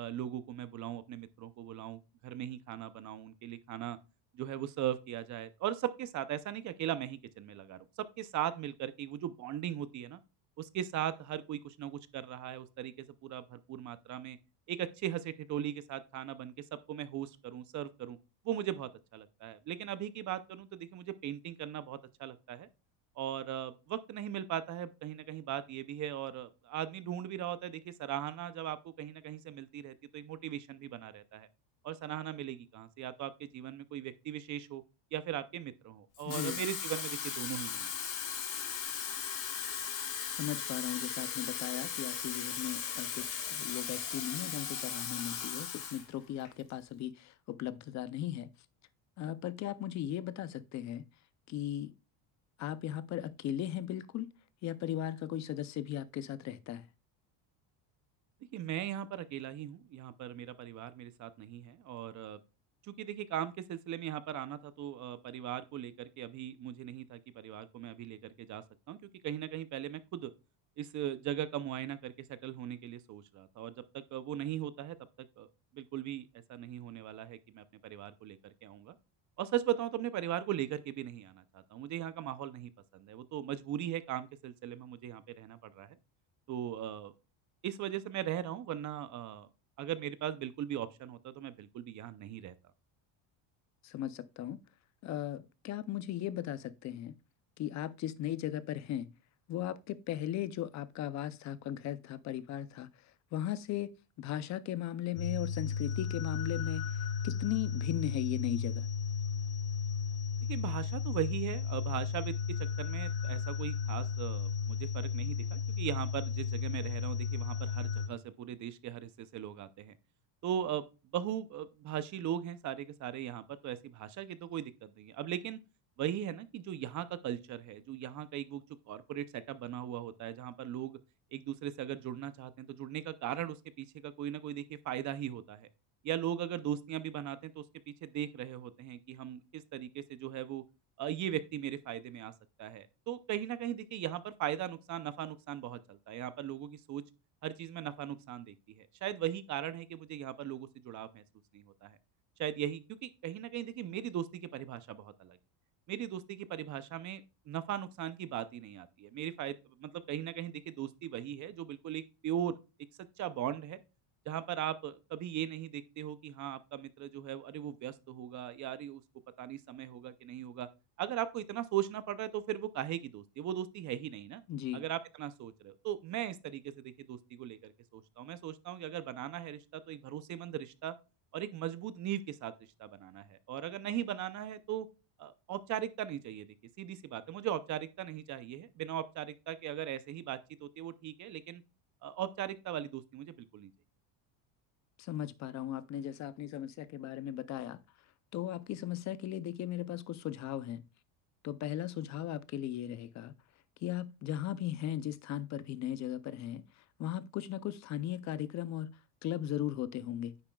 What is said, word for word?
अ, लोगों को मैं बुलाऊँ, अपने मित्रों को बुलाऊँ, घर में ही खाना बनाऊँ, उनके लिए खाना जो है वो सर्व किया जाए और सबके साथ ऐसा नहीं कि अकेला मैं ही किचन में लगा रहूँ। सबके साथ मिलकर के वो जो बॉन्डिंग होती है ना, उसके साथ हर कोई कुछ न कुछ कर रहा है, उस तरीके से पूरा भरपूर मात्रा में एक अच्छे हँसी-ठिठोली के साथ खाना बन के सबको मैं होस्ट करूँ, सर्व करूँ, वो मुझे बहुत अच्छा लगता है। लेकिन अभी की बात करूँ तो देखिए मुझे पेंटिंग करना बहुत अच्छा लगता है और वक़्त नहीं मिल पाता है, कहीं न कहीं बात ये भी है और आदमी ढूँढ भी रहा होता है देखिए सराहना जब आपको कहीं न कहीं से मिलती रहती है तो एक मोटिवेशन भी बना रहता है और सराहना मिलेगी कहाँ से? या तो आपके जीवन में कोई व्यक्ति विशेष हो या फिर आपके मित्र हों और जी। मेरे जीवन में देखिए दोनों ही नहीं हैं। समझ पा रहा हूँ जैसा आपने बताया कि आपके जीवन में अ, कुछ वो व्यक्ति नहीं है जहाँ से सराहना मिलती है, कुछ मित्रों की आपके पास अभी उपलब्धता नहीं है। अ, पर क्या आप मुझे ये बता सकते हैं कि आप यहाँ पर अकेले हैं बिल्कुल या परिवार का कोई सदस्य भी आपके साथ रहता है? देखिए, मैं यहाँ पर अकेला ही हूँ, यहाँ पर मेरा परिवार मेरे साथ नहीं है और चूँकि देखिए काम के सिलसिले में यहाँ पर आना था तो अ, परिवार को लेकर के अभी मुझे नहीं था कि परिवार को मैं अभी लेकर के जा सकता हूँ क्योंकि कहीं न कहीं पहले मैं खुद इस जगह का मुआयना करके सेटल होने के लिए सोच रहा था और जब तक वो नहीं होता है तब तक बिल्कुल भी ऐसा नहीं होने वाला है कि मैं अपने परिवार को लेकर के आऊँगा। और सच बताऊँ तो अपने परिवार को लेकर के भी नहीं आना चाहता हूँ, मुझे यहाँ का माहौल नहीं पसंद है, वो तो मजबूरी है काम के सिलसिले में मुझे यहाँ पे रहना पड़ रहा है। तो अ, इस वजह से मैं रह रहा हूँ वरना अ, अगर मेरे पास बिल्कुल भी ऑप्शन होता तो मैं बिल्कुल भी यहाँ नहीं रहता। समझ सकता हूँ। अ, क्या आप मुझे ये बता सकते हैं कि आप जिस नई जगह पर हैं, वो आपके पहले जो आपका आवास था, आपका घर था, परिवार था, वहाँ से भाषा के मामले में और संस्कृति के मामले में कितनी भिन्न है ये नई जगह? देखिए, भाषा तो वही है अ, भाषाविद के चक्कर में ऐसा कोई ख़ास अ, मुझे फ़र्क नहीं दिखा क्योंकि यहाँ पर जिस जगह मैं रह रहा हूँ देखिए वहाँ पर हर जगह से पूरे देश के हर हिस्से से लोग आते हैं। तो अ, बहु अ, भाषी लोग हैं सारे के सारे यहाँ पर तो ऐसी भाषा की तो कोई दिक्कत नहीं है। अब लेकिन वही है ना कि जो यहाँ का कल्चर है, जो यहाँ का एक वो जो कॉर्पोरेट सेटअप बना हुआ होता है जहाँ पर लोग एक-दूसरे से अगर जुड़ना चाहते हैं तो जुड़ने का कारण उसके पीछे का कोई न कोई देखिए फ़ायदा ही होता है। या लोग अगर दोस्तियाँ भी बनाते हैं तो उसके पीछे देख रहे होते हैं कि हम किस तरीके से जो है वो अ, ये व्यक्ति मेरे फ़ायदे में आ सकता है। तो कहीं न कहीं देखिए यहाँ पर फ़ायदा-नुकसान, नफ़ा-नुकसान बहुत चलता है। यहाँ पर लोगों की सोच हर चीज़ में नफ़ा-नुकसान देखती है। शायद वही कारण है कि मुझे यहाँ पर लोगों से जुड़ाव महसूस नहीं होता है। शायद यही क्योंकि कहीं न कहीं देखिए मेरी दोस्ती की परिभाषा बहुत अलग है। मेरी दोस्ती की परिभाषा में नफ़ा-नुकसान की बात ही नहीं आती है। मेरी फ़ायद मतलब कहीं न कहीं देखिए दोस्ती वही है जो बिल्कुल एक प्योर एक सच्चा बॉन्ड है जहाँ पर आप कभी ये नहीं देखते हो कि हाँ, आपका मित्र जो है अरे वो व्यस्त होगा या अरे उसको पता नहीं समय होगा कि नहीं होगा। अगर आपको इतना सोचना पड़ रहा है तो फिर वो काहे की दोस्ती है? वो दोस्ती है ही नहीं ना, जी। अगर आप इतना सोच रहे हो। तो मैं इस तरीके से देखिए दोस्ती को लेकर के सोचता हूँ। मैं सोचता हूँ कि अगर बनाना है रिश्ता तो एक भरोसेमंद रिश्ता और एक मजबूत नींव के साथ रिश्ता बनाना है और अगर नहीं बनाना है तो अ, औपचारिकता नहीं चाहिए देखिए, सीधी-सी बात है। मुझे औपचारिकता नहीं चाहिए है, बिना औपचारिकता के अगर ऐसे ही बातचीत होती है वो ठीक है लेकिन अ, औपचारिकता वाली दोस्ती मुझे बिल्कुल नहीं चाहिए। समझ पा रहा हूँ आपने जैसा अपनी समस्या के बारे में बताया, तो आपकी समस्या के लिए देखिए मेरे पास कुछ सुझाव हैं। तो पहला सुझाव आपके लिए ये रहेगा कि आप जहाँ भी हैं, जिस स्थान पर भी नए जगह पर हैं, वहाँ कुछ न कुछ स्थानीय कार्यक्रम और क्लब ज़रूर होते होंगे।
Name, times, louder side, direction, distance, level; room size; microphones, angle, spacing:
voice 1, 0.0-4.0 4.3-7.9 8.2-10.2 10.6-12.9 13.2-14.4 14.7-18.2 18.4-22.7 23.2-31.5 31.8-34.8 35.1-38.0 58.5-62.4 62.9-69.0 69.2-70.3 70.8-75.0 75.4-75.5 75.7-78.9 79.4-86.0 86.5-87.1 87.6-89.5 89.8-92.5 110.5-119.9 120.4-120.9 121.1-125.6 126.0-131.0 131.3-135.7 136.0-140.6 141.0-142.3 142.6-147.0 147.4-151.2 151.5-152.0 152.4-155.4 155.9-162.5 163.2-163.8 164.3-169.0 169.4-170.7 171.0-174.4 174.7-180.9 181.3-182.5 182.8-184.9 185.2-191.6 192.0-193.7, right 11 dB, 40° right, 0.6 m, -39 dB
Water tap faucet / Fill (with liquid), 36.2-46.1 46.5-46.7, left 8 dB, 70° left, 2.6 m, -37 dB
voice 2, 36.3-36.6 40.3-48.5 49.2-51.1 51.5-51.9 52.6-54.3 54.6-56.8 93.8-94.6 95.0-97.2 97.6-99.1 99.5-102.9 103.3-106.9 107.2-108.9 174.5-174.8 195.0-197.8 198.3-200.8 201.4-203.3 203.8-206.6 207.0-208.9 209.2-210.3, left 12 dB, 35° left, 0.5 m, -37 dB
scaryscape hypertensive, 105.2-118.1, left 6 dB, 90° left, 2.7 m, -34 dB
9.7 x 7.1 x 2.3 m
cardioid pair, 140°, 48 cm